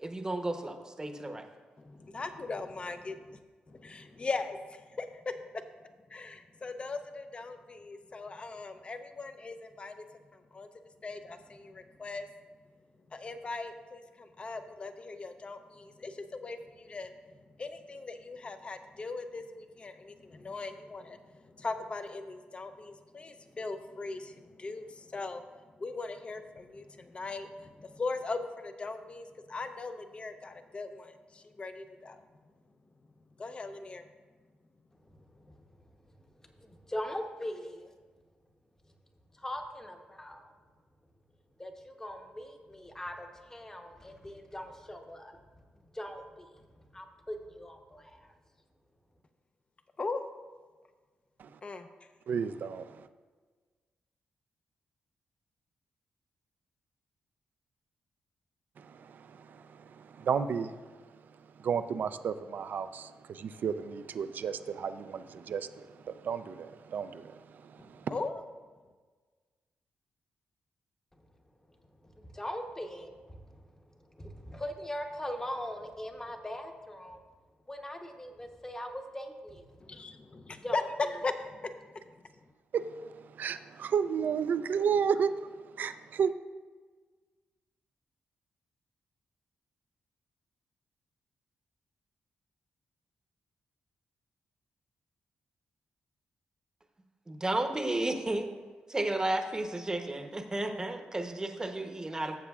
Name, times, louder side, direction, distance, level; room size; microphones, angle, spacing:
voice 1, 0.0-1.4 97.3-98.5 98.9-102.4, right 2 dB, 20° right, 0.8 m, -33 dB
voice 2, 1.8-3.4 3.7-5.4 6.1-10.0 10.3-10.7 11.0-12.3 13.1-17.1 17.6-25.4 25.8-32.2 33.4-34.1 50.0-50.2 51.6-51.9 68.1-68.4 79.8-81.7, left 3 dB, 35° left, 0.6 m, -39 dB
voice 3, 36.6-37.9 39.4-40.5 41.6-45.4 45.9-46.6 46.9-48.2 72.2-73.6 74.2-77.2 77.7-79.6 80.6-80.8, equal, 15° left, 0.9 m, -41 dB
voice 4, 52.3-53.1 58.8-60.7 61.6-68.1 82.7-85.3 85.8-86.3, right 7 dB, 70° right, 0.4 m, -33 dB
13.0 x 7.2 x 2.4 m
cardioid pair, 80°, 3 cm